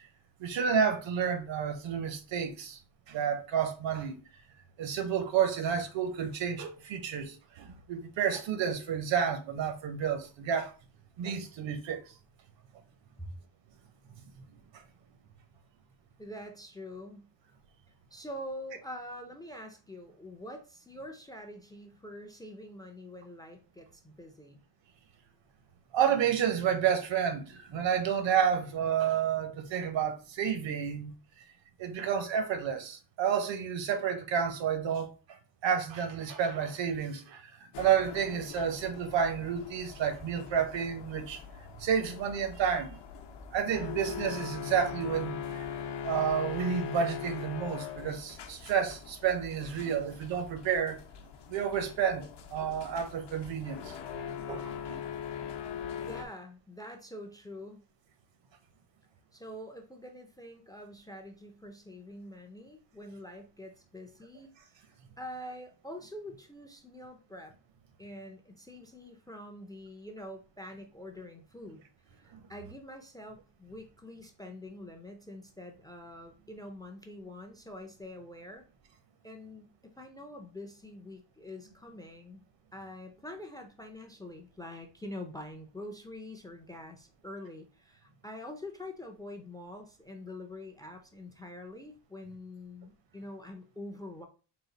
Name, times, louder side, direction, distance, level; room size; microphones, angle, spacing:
voice 1, 0.4-2.8 3.1-4.2 4.8-10.7 11.2-12.1 14.7-14.8 25.9-31.1 31.8-35.1 35.6-41.4 41.8-43.0 43.5-45.6 46.0-51.0 51.5-54.0 54.5-55.0 72.3-72.4, right 7 dB, 80° right, 0.9 m, -30 dB
voice 2, 16.2-17.3 18.1-24.6 56.1-57.8 59.3-67.5 68.0-71.8 72.1-78.7 79.2-82.4 82.7-94.3, left 1 dB, 10° left, 0.4 m, -45 dB
sound 1, 37.7-56.2, left 7 dB, 65° left, 0.8 m, -41 dB
3.9 x 2.3 x 3.9 m
wide cardioid pair, 165°, 44 cm